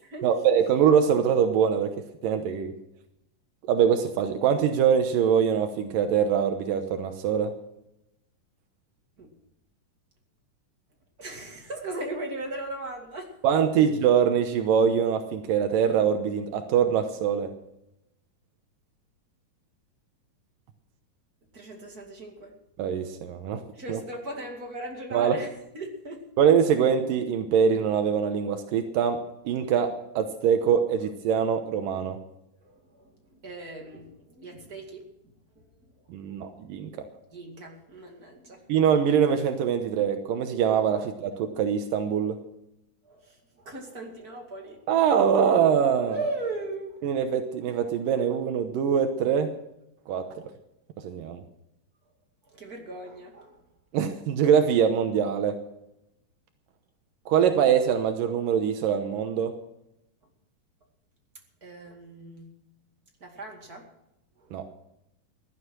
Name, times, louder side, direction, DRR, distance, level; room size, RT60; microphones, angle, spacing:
voice 1, 0.2-2.0 2.2-2.7 3.6-7.5 13.4-17.5 22.8-23.6 23.9-24.0 25.1-25.4 26.4-32.2 36.1-37.1 38.7-42.4 44.9-46.2 47.0-49.5 50.1-50.3 51.0-51.4 53.9-55.6 57.3-59.5 64.5-64.6, right 7 dB, 85° right, 7 dB, 2.6 m, -23 dB
voice 2, 11.2-13.4 13.7-13.9 21.5-22.5 23.7-26.3 32.6-33.1 33.4-35.1 37.3-38.6 41.4-41.6 43.0-44.8 46.0-47.1 50.3-50.5 52.5-53.6 61.6-62.5 63.2-63.9 64.4-64.7, right 2 dB, 30° right, 1 dB, 2.5 m, -38 dB
16.5 x 11.5 x 6.3 m, 0.85 s
omnidirectional pair, 3.9 m